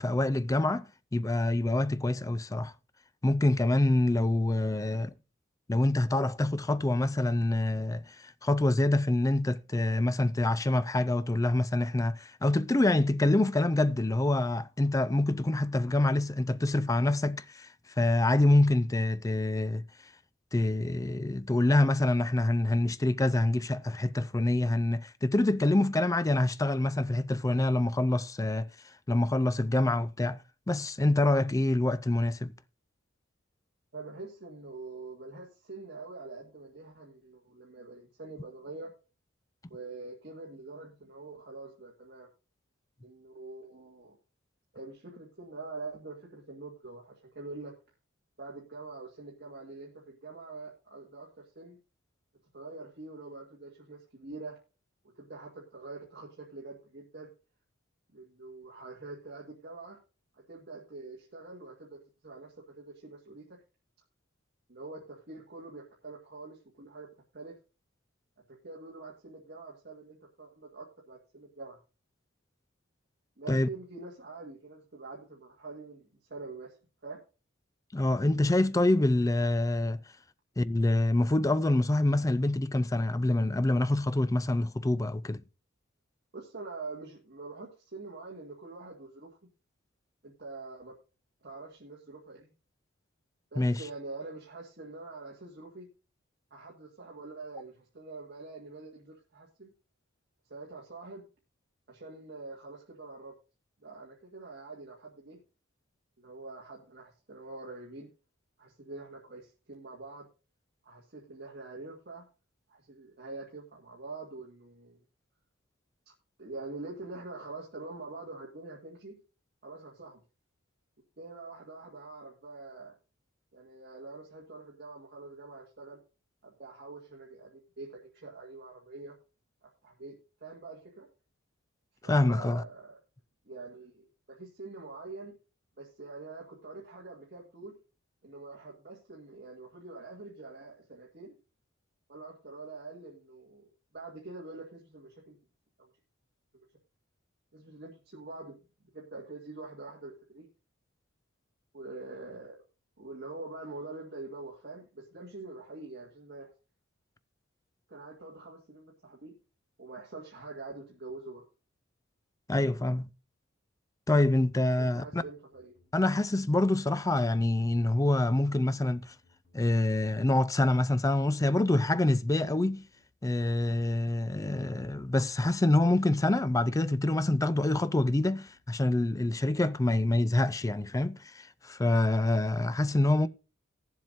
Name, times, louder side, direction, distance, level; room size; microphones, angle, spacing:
voice 1, 0.0-2.7 3.2-5.1 5.7-17.7 18.0-19.8 20.5-28.7 29.1-30.4 30.7-32.5 73.5-73.7 77.9-80.0 80.6-85.4 93.6-93.8 132.1-132.6 162.5-163.1 164.1-165.2 165.9-169.1 169.5-172.9 173.2-183.3, left 2 dB, 15° left, 0.4 m, -26 dB
voice 2, 33.9-38.9 39.7-42.3 43.0-44.1 44.7-47.7 48.4-51.8 52.5-54.6 55.2-57.3 58.1-60.0 60.3-63.4 64.7-67.1 67.3-67.5 68.5-71.8 73.4-76.8 77.0-77.2 86.3-89.4 90.2-90.9 91.4-92.5 93.5-95.9 96.5-99.7 100.5-101.3 101.9-103.3 103.8-105.4 106.2-108.1 108.6-110.3 110.8-112.3 112.7-115.0 116.4-119.2 119.6-120.2 121.2-122.9 123.5-126.0 126.4-129.2 129.6-130.2 130.4-131.1 132.0-133.0 133.5-135.3 135.8-137.7 138.2-141.3 142.1-145.4 145.8-145.9 147.5-148.6 148.9-150.5 151.7-152.6 153.0-156.5 157.9-159.3 159.8-161.5 164.8-165.8 183.2-183.3, right 3 dB, 50° right, 1.9 m, -45 dB
sound 1, 165.2-180.3, left 1 dB, 45° left, 6.0 m, -68 dB
18.5 x 7.5 x 2.6 m
head